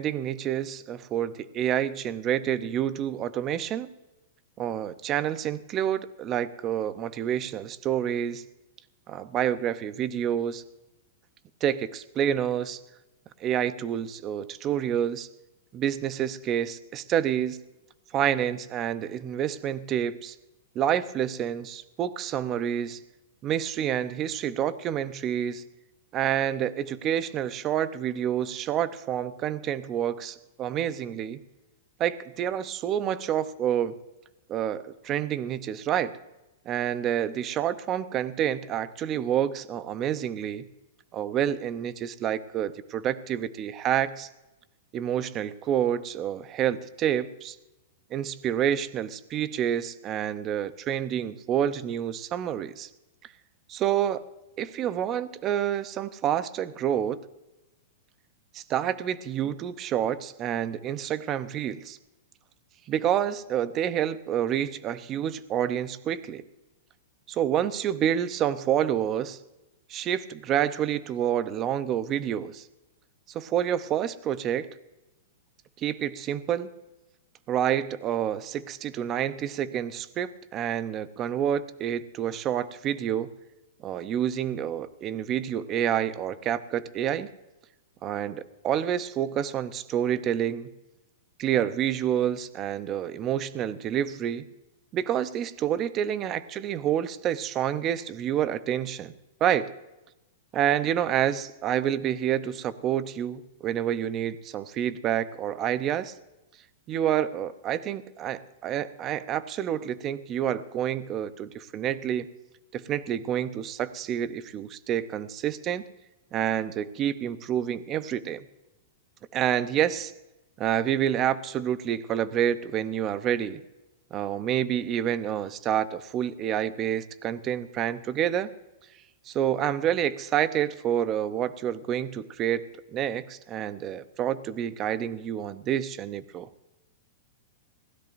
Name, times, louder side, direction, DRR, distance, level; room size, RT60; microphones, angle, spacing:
voice 1, 0.0-3.9 4.6-8.4 9.1-10.6 11.6-12.8 13.4-15.3 15.7-17.6 18.1-20.4 20.7-23.0 23.4-25.6 26.1-31.4 32.0-34.0 34.5-36.1 36.7-40.6 41.1-44.3 44.9-47.6 48.1-52.9 53.7-54.2 54.6-57.2 58.5-62.0 62.9-66.4 67.3-69.4 69.9-72.7 73.3-74.7 75.8-76.7 77.5-83.3 83.8-87.3 88.0-90.7 91.4-94.5 94.9-99.1 99.4-99.7 100.5-106.1 106.9-112.3 112.7-115.8 116.3-118.4 119.3-120.1 120.6-123.6 124.1-128.5 129.3-136.5, right 10 dB, 25° right, 13 dB, 0.7 m, -28 dB
21.5 x 16.5 x 2.6 m, 1.0 s
supercardioid pair, 155°, 0 cm